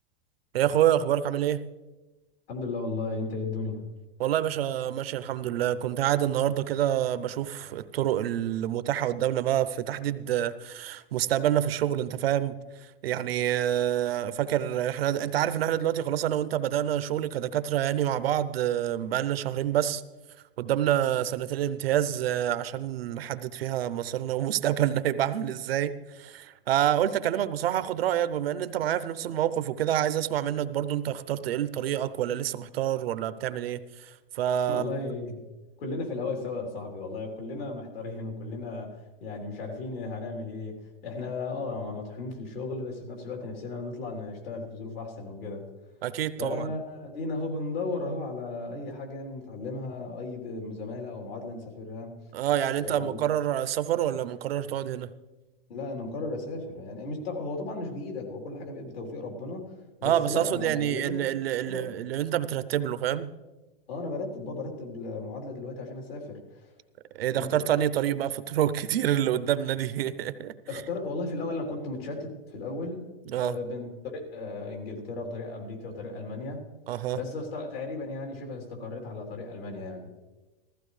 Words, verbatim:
يا اخويا، اخبارك عامل ايه؟ الحمد لله. والله انت ايه الدنيا؟ والله يا باشا ماشي الحمد لله. كنت قاعد النهارده كده بشوف الطرق المتاحه قدامنا بقى في تحديد مستقبلنا في الشغل، انت فاهم؟ يعني آه، فاكر احنا، انت عارف ان احنا دلوقتي خلاص انا وانت بدأنا شغل كدكاتره يعني مع بعض، آه، بقالنا شهرين بس. قدامنا سنتين امتياز آه، عشان نحدد فيها مصيرنا ومستقبلنا هيبقى عامل ازاي. آه قلت اكلمك بصراحه اخد رايك، بما ان انت معايا في نفس الموقف وكده، عايز اسمع منك برضو. انت اخترت ايه طريقك، ولا لسه محتار، ولا بتعمل ايه؟ ف والله كلنا في الاول سوا يا صاحبي، والله كلنا محتارين وكلنا يعني مش عارفين هنعمل ايه. احنا اه مطحونين في الشغل، بس في نفس الوقت نفسنا نطلع نشتغل في ظروف احسن وكده. اكيد طبعا. فدينا اهو بندور اهو على اي حاجه يعني نتعلمها، اي زماله او معادله نسافرها. اه يعني انت آه، مقرر سفر ولا مقرر تقعد هنا؟ لا انا مقرر اسافر، يعني مش طبعا هو طبعا مش بايدك، هو كل حاجه بتوفيق ربنا. اه بس بس لا اقصد انا يعني اللي, دلوقتي اللي, اللي, اه اللي انت بترتب له، فاهم؟ اه انا برتب بقى برتب المعادله دلوقتي عشان اسافر. ايه ده، اخترت انهي طريق بقى في الطرق الكتير اللي قدامنا دي؟ اختار والله في الاول انا كنت متشتت في الاول، آه، اه. بين طريق آه، انجلترا وطريق امريكا وطريق المانيا. اها. بس است- تقريبا يعني شبه استقريت على طريق المانيا يعني.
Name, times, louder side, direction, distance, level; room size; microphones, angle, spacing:
voice 1, 0.5-1.6 4.2-12.5 13.0-20.0 20.6-34.8 46.0-46.6 52.3-55.1 60.0-63.3 67.2-70.8 73.3-73.6 76.9-77.2, right 11 dB, 85° right, 0.7 m, -27 dB
voice 2, 2.5-3.8 34.7-35.4 35.8-45.7 46.4-52.1 52.8-53.2 55.7-59.8 60.0-61.2 61.7-61.9 63.9-66.7 67.3-67.6 70.7-73.1 73.4-76.6 77.1-80.1, left 3 dB, 90° left, 3.7 m, -35 dB
15.0 x 14.5 x 3.3 m
supercardioid pair, 155°, 29 cm